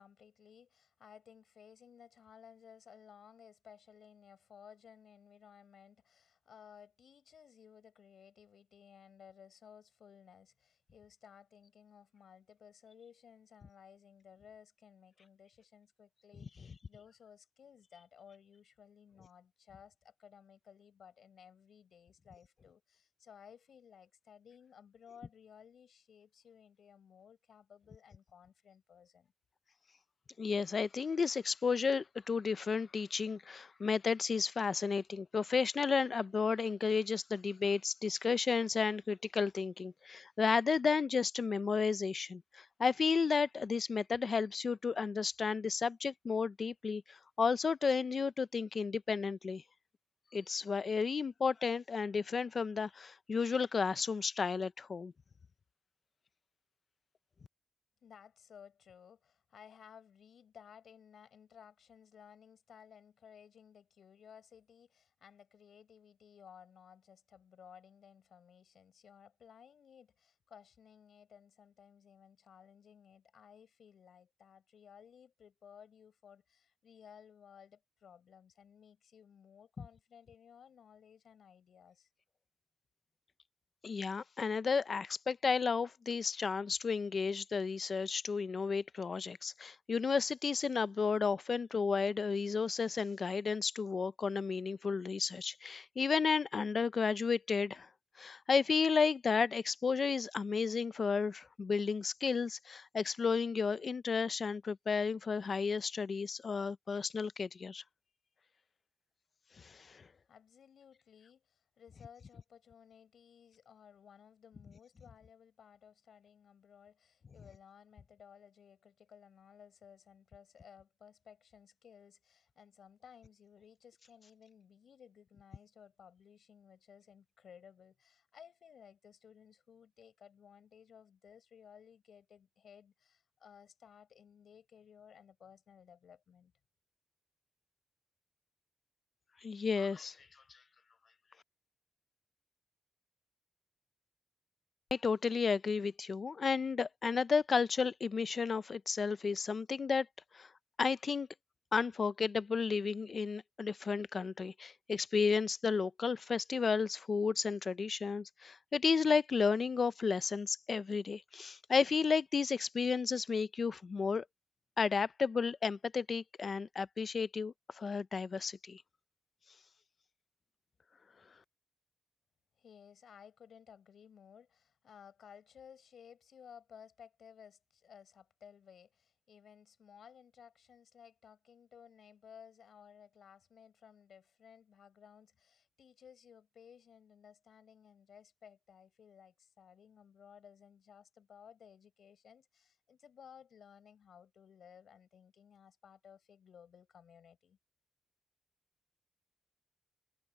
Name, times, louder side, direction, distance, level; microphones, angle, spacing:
voice 1, 0.0-29.3 58.0-82.1 110.3-136.5 172.6-197.6, left 8 dB, 75° left, 5.8 m, -58 dB
voice 2, 30.4-49.6 50.3-55.1 83.8-97.9 98.2-107.8 109.6-110.1 139.4-140.2 144.9-150.1 150.3-150.5 150.8-151.3 151.7-164.2 164.8-168.8, left 5 dB, 45° left, 0.6 m, -33 dB
wide cardioid pair, 150°, 0 cm